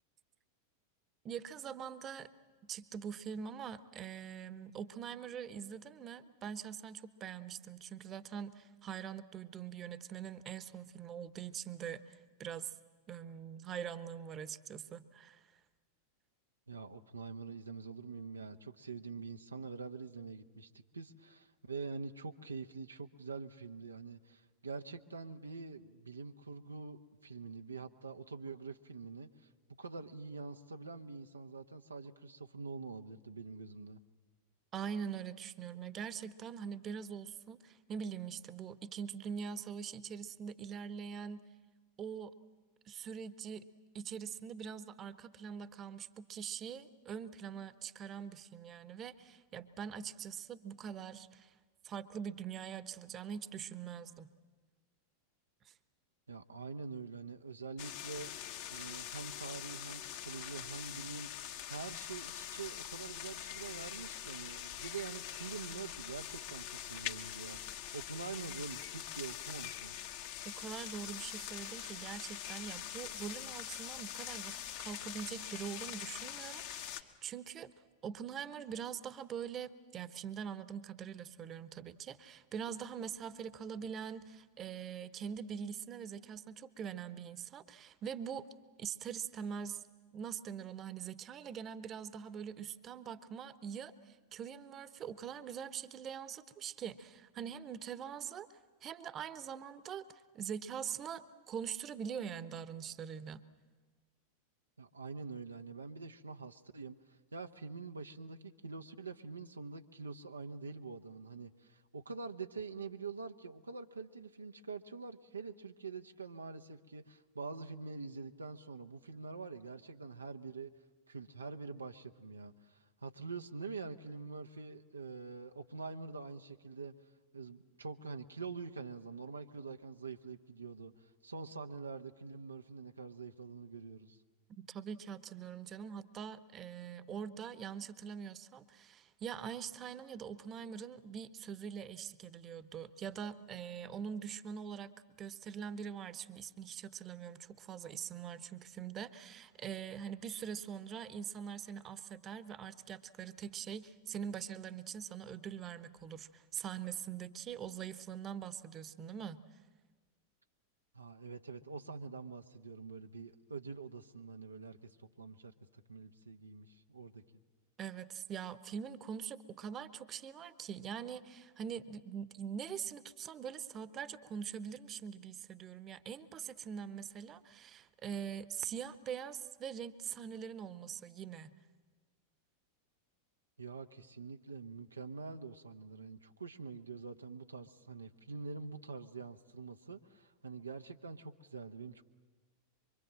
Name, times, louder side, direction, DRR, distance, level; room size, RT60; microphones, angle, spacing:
voice 1, 1.2-2.3 2.6-12.7 13.1-15.4 34.7-41.4 42.0-42.3 42.9-43.7 43.9-51.5 51.8-54.3 55.6-55.7 70.4-77.7 78.0-88.5 88.8-89.8 90.1-98.5 98.8-100.0 100.3-103.4 134.6-159.4 167.8-181.5, right 8 dB, 30° right, 14 dB, 1.1 m, -43 dB
voice 2, 16.7-29.5 29.8-34.0 56.3-70.0 104.8-120.7 121.1-126.9 127.3-134.2 160.9-167.2 183.6-192.0, right 4 dB, 80° right, 5 dB, 0.9 m, -45 dB
sound 1, 57.8-77.0, left 11 dB, 50° left, 1.6 m, -44 dB
25.0 x 24.5 x 7.6 m, 1.4 s
figure-of-eight pair, 90°, 0 cm